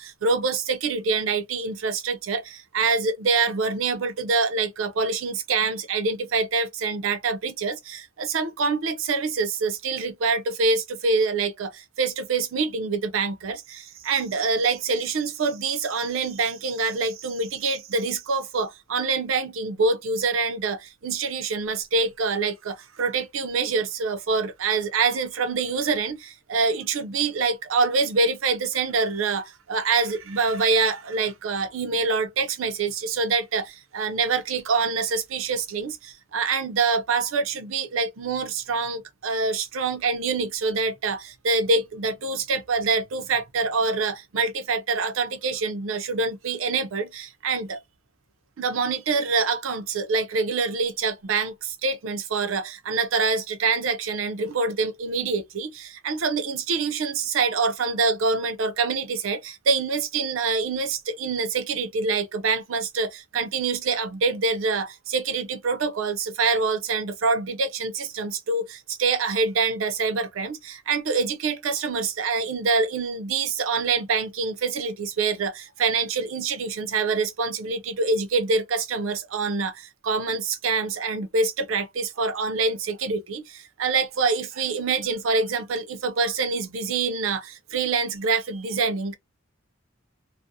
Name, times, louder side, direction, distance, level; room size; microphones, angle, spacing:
voice 1, 0.0-47.8 48.6-89.2, right 4 dB, 80° right, 0.5 m, -25 dB
2.3 x 2.1 x 2.6 m
head